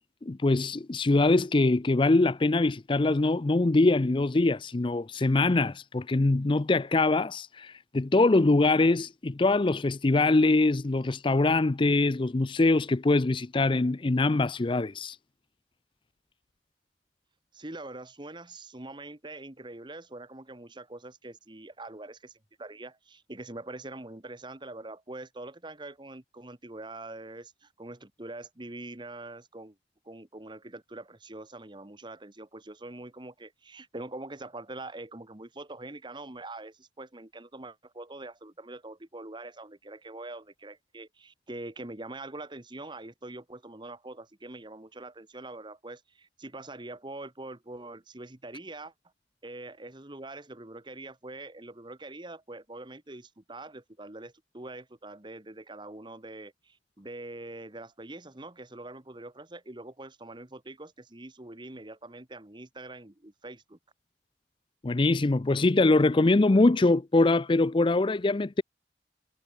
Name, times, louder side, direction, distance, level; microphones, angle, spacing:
voice 1, 0.2-15.2 64.8-68.6, left 2 dB, 30° left, 0.5 m, -23 dB
voice 2, 17.5-22.3 22.6-29.8 30.0-48.9 49.4-63.8, right 2 dB, 25° right, 1.4 m, -44 dB
head